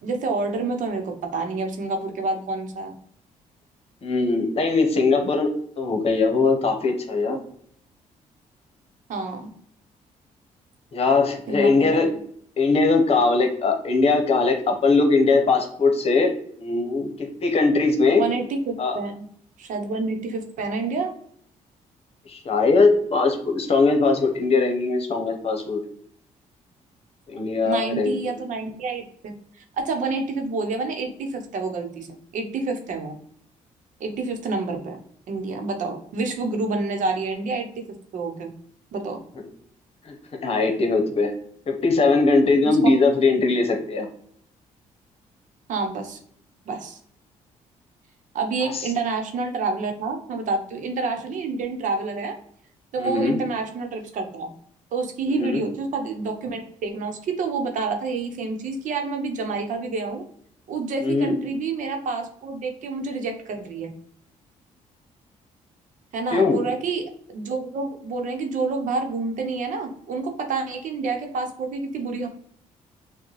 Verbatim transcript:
जैसे ऑर्डर में तो मेरे को पता नहीं अब सिंगापुर के बाद कौन सा है। हम्म नहीं नहीं, सिंगापुर तो हो गया यार, वो काफी अच्छा है यार। हाँ यार इंडिया का, सिंगापुर। इंडिया का का लाइक इंडिया का लाइक अपन लोग इंडिया पासपोर्ट से हम्म, कितनी कंट्रीज में वन एट्टी फिफ्थ पे है, शायद वन एट्टी फिफ्थ पे है ना इंडिया। शायद passport strongest passport India ranking में, स्ट्रॉन्गेस्ट पासपोर्ट इंडिया नाइन्टी या तो नाइन्टी या एट्टी फिफ्थ। अच्छा वन एट्टी फिफ्थ बोल दिया मैंने, एट्टी फिफ्थ है वो गलती से, एट्टी फिफ्थ है वो, एट्टी फिफ्थ नंबर पे है इंडिया। बताओ विश्व गुरु बनने जा रही है इंडिया, एट्टी फिफ्थ पे हो गया। बताओ रैंकिंग। हाँ एट्टी पे, फिफ्टी सेवन कंट्रीज में हम उसको। वीजा फ्री एंट्री ले सकते हैं। हाँ बस बस। अभी एक बस। इंटरनेशनल ट्रैवलर था, मैं बताती हूँ, इंटरनेशनली इंडियन ट्रैवलर है, तो वो हम्म इंटरनेशनल ट्रिप्स करता है। तो उसकी ही वीडियो हम्म थी, उसका डॉक्यूमेंट देखना उसकी, तो वो बता रहा था यही सेम चीज कि यार मैं अभी जमाइका भी गया हूँ, उस जैसी हम्म कंट्री भी मेरा पासपोर्ट देख के मुझे रिजेक्ट कर रही है है ना। क्यों? बोल रहा है कि जो लोग बोल रहे हैं कि जो लोग बाहर घूमते नहीं है ना, उनको पता नहीं है कि इंडिया के पासपोर्ट की कितनी बुरी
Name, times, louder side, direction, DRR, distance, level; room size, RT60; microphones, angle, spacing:
voice 1, 0.0-2.9 9.1-9.5 11.5-12.2 18.2-19.3 19.6-21.1 27.7-29.3 29.7-32.1 32.3-33.1 34.0-35.0 35.3-37.8 38.1-38.5 38.9-39.2 42.6-42.9 45.7-46.2 46.7-47.0 48.3-52.4 52.9-54.5 54.9-60.2 60.7-63.9 66.1-72.3, right 3 dB, 70° right, 4 dB, 0.8 m, -28 dB
voice 2, 4.0-7.4 10.9-12.1 12.6-18.2 18.8-19.0 22.2-25.8 27.3-28.4 40.1-41.3 41.7-44.1 48.7-48.8 53.0-53.4 55.3-55.6 61.0-61.3 66.3-66.6, left 3 dB, 50° left, 5 dB, 0.9 m, -21 dB
6.3 x 2.2 x 3.1 m, 0.64 s
cardioid pair, 90°, 14 cm